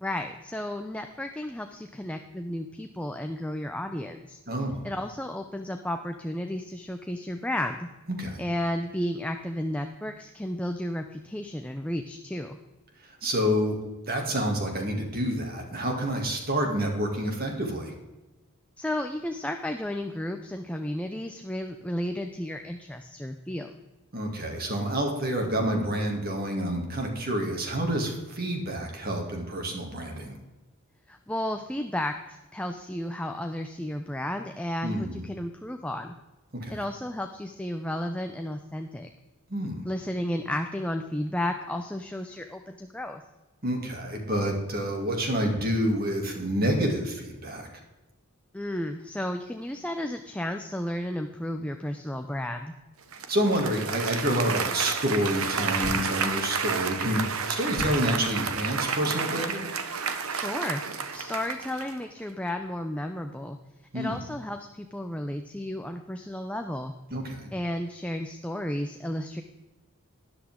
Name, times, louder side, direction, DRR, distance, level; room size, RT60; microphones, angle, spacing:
voice 1, 0.0-4.4 4.8-7.9 8.4-12.6 18.8-23.7 31.1-36.1 36.7-39.1 39.8-43.2 48.5-52.7 60.3-63.6 63.9-66.9 67.5-69.4, left 1 dB, 5° left, 5 dB, 0.5 m, -33 dB
voice 2, 4.5-4.8 8.1-8.4 13.0-13.8 14.1-17.9 24.1-30.4 34.8-35.3 36.5-36.8 39.5-39.8 43.6-47.7 53.3-59.7 63.9-64.2 67.1-67.5, equal, 40° right, 2 dB, 2.5 m, -28 dB
Applause, 53.1-62.0, right 5 dB, 75° right, 1.1 m, -31 dB
sound 1, 55.8-56.6 57.8-58.5, equal, 85° left, 1.7 m, -37 dB
13.0 x 11.0 x 3.7 m, 1.1 s
head